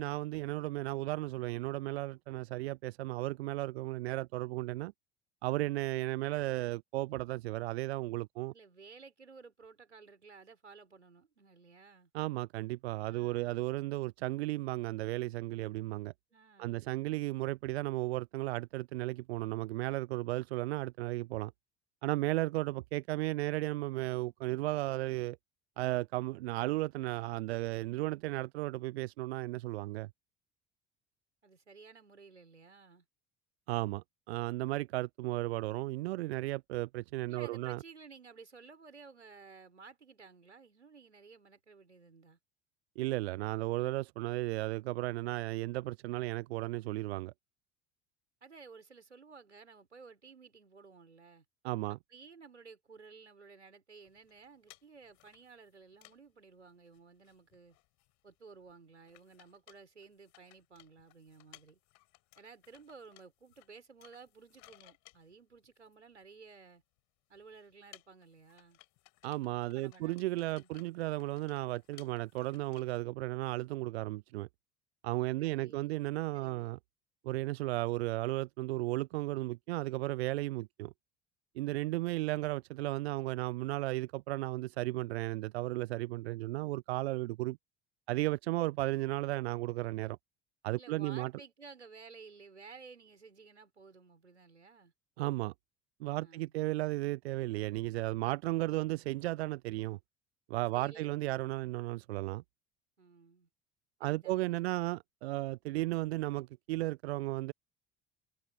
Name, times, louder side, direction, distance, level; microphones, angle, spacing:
voice 1, 0.0-4.9 5.4-8.5 12.1-16.1 16.6-21.5 22.0-25.4 25.8-30.1 33.7-37.8 43.0-47.3 51.6-52.0 69.2-74.5 75.0-76.8 77.2-80.9 81.6-87.6 88.1-90.2 90.6-91.3 95.2-95.5 96.0-100.0 100.5-102.4 104.0-107.5, right 18 dB, 65° right, 0.5 m, -34 dB
voice 2, 8.5-12.1 13.1-13.6 16.3-16.9 31.4-33.0 37.3-42.4 48.4-51.4 51.9-57.8 58.2-61.8 62.4-66.8 67.3-68.8 69.7-70.2 70.4-70.7 75.4-76.0 76.3-76.7 90.8-94.9 96.2-96.5 100.7-101.4 103.0-103.5 104.0-104.9, right 4 dB, 85° right, 6.5 m, -55 dB
sound 1, 54.0-56.3 56.6-56.7 56.9-57.0 57.2-58.3 58.6-58.7 59.0-66.2 67.0-67.1 67.3-72.9, left 24 dB, 55° left, 6.1 m, -62 dB
figure-of-eight pair, 65°, 34 cm